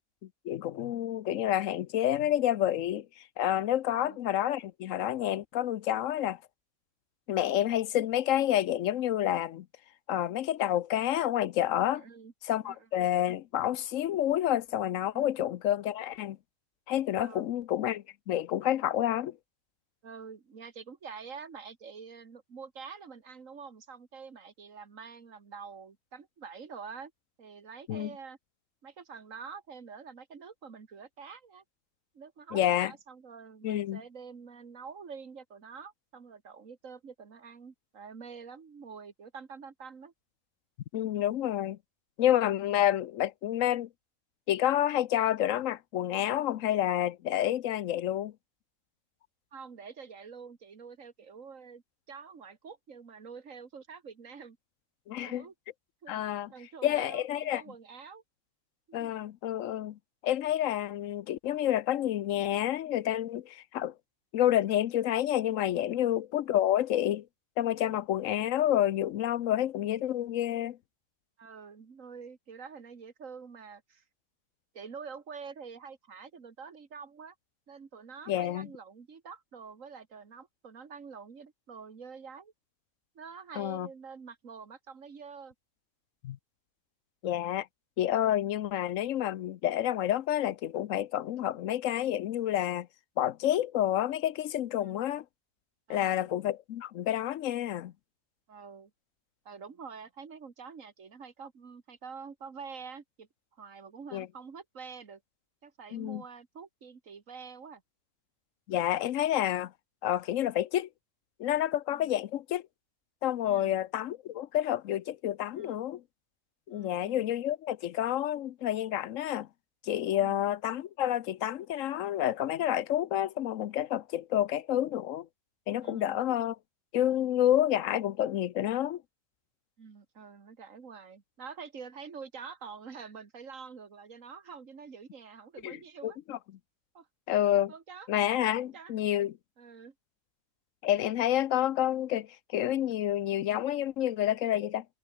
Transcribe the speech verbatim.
Chị cũng, kiểu như là, hạn chế mấy cái gia vị, ờ, nếu có hồi đó là hồi đó nhà em có nuôi chó á là mẹ em hay xin mấy cái, a, dạng giống như là, ờ, mấy cái đầu cá ở ngoài chợ á, Ừm, ừm. xong rồi về bỏ xíu muối thôi, xong rồi nấu rồi trộn cơm cho nó ăn, thấy tụi nó Ờ. cũng cũng ăn miệng cũng khoái khẩu lắm. Ừ, nhà chị cũng vậy á, mẹ chị, ờ, n mua cá để mình ăn, đúng hông? Xong cái mẹ chị làm mang, làm đầu, cánh vảy đồ á, thì lấy cái, Ừm. a, mấy cái phần đó, thêm nữa là mấy cái nước mà mình rửa cá á, nước mắm đồ Dạ, á, xong rồi về ừm. sẽ đem, a, nấu riêng cho tụi nó, xong rồi trộn với cơm cho tụi nó ăn, trời ơi, mê lắm, mùi, kiểu, tanh, tanh, tanh, tanh á. Ừm, đúng rồi. Nhưng mà mà mà nên chị có hay cho tụi nó mặc quần áo hông hay là để cho vậy luôn? Hông, để cho vậy luôn, chị nuôi theo kiểu, ơ, chó ngoại quốc nhưng mà nuôi theo phương pháp Việt Nam, kiểu, Ờ, thường chứ thường là em thấy không là có quần áo. Ờ, Ừm. ừ, ừ, em thấy là, ừm, kiểu, giống như là, có nhiều nhà á, người ta họ Golden thì em chưa thấy nha, nhưng mà dạng như Poodle á chị, xong rồi cho mặc quần áo rồi nhuộm lông đồ thấy cũng dễ thương ghê. Ờ, nuôi kiểu đó thì nó dễ thương mà chị nuôi ở quê thì hay thả cho tụi nó đi rong á, nên tụi nó hay Dạ. lăn lộn dưới đất đồ, với lại trời nóng tụi nó lăn lộn dưới đất đồ dơ dáy, nó hay Ờ. nên mặc đồ mắc công nó dơ. Dạ, chị ơi, nhưng mà nếu như mà để ra ngoài đất á là chị cũng phải cẩn thận mấy cái dạng như là bọ chét đồ á, mấy cái ký sinh trùng Ừm. á, là là Ờ. cũng phải cẩn thận cái đó nha. Ừ, ừ, đúng rồi á, thấy mấy con chó nhà chị nó hay có, ưm, hay có có ve á, chụp hoài mà cũng h Dạ. không hết ve được, chắc phải Ừm. mua thuốc chuyên trị ve quá à. Dạ, em thấy là, ờ, kiểu như là, phải chích, nó nó có có cái Ừm. dạng thuốc chích, xong rồi, Ừm. ờ, tắm nữa, kết hợp vừa chích vừa tắm Ừm. nữa. Ừm. Dạ, ví dụ như nếu mà chị có thời gian rảnh á, chị, ờ, Ừm. tắm lâu lâu chị tắm cho nó, rồi có mấy cái loại thuốc á, xong rồi mình kết hợp chích đồ các thứ nữa thì nó cũng Ừm. đỡ hơn, chứ ngứa gãi cũng tội nghiệp tụi nó. Ừm, ờ, nó gãi hoài. Đó, thấy chưa, thấy nuôi chó toàn là mình phải lo ngược lại cho nó không, chứ nó giữ nhà hổng được bao nhiêu Đúng á. rồi. Ơ, Ừ, con chó mà á hả, con chó nhiều ừ. Em em thấy á có có, kiểu kiểu, nhiều nhiều giống á, giống như người ta kêu là gì ta?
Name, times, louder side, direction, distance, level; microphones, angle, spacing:
voice 1, 0.4-3.1 3.4-6.4 7.3-9.7 10.1-12.0 12.4-16.4 16.9-19.4 27.9-28.1 32.5-32.9 33.6-34.0 40.9-41.8 42.2-43.9 44.5-48.3 55.1-55.4 56.1-56.5 56.8-57.6 58.9-63.9 64.3-67.3 67.6-70.8 78.3-78.7 83.6-83.9 86.2-86.4 87.2-87.7 88.0-92.9 93.2-95.2 95.9-97.9 104.1-104.3 105.9-106.2 108.7-109.7 110.0-110.9 111.4-112.6 113.2-116.0 116.7-119.5 119.8-125.3 125.7-126.6 126.9-129.0 135.6-135.8 136.0-136.4 137.3-137.7 138.1-139.3 140.8-144.8, left 12 dB, 70° left, 1.0 m, -29 dB
voice 2, 11.9-12.3 12.6-12.9 15.1-15.3 17.2-17.5 20.0-27.1 27.4-28.4 28.8-31.6 32.1-40.1 49.5-54.6 55.2-55.5 56.0-56.1 56.5-58.2 58.9-59.1 65.9-66.1 71.4-74.0 74.7-77.4 77.7-82.5 83.1-85.5 91.3-91.5 94.8-95.0 95.9-96.3 98.5-98.9 99.5-103.3 103.6-105.2 105.6-107.8 111.9-112.2 113.4-113.8 115.5-115.8 116.7-117.3 120.2-120.4 125.8-126.2 129.8-136.2 136.9-137.1 137.7-138.1 138.6-138.9 139.6-139.9, right 5 dB, 70° right, 2.3 m, -47 dB
omnidirectional pair, 1.4 m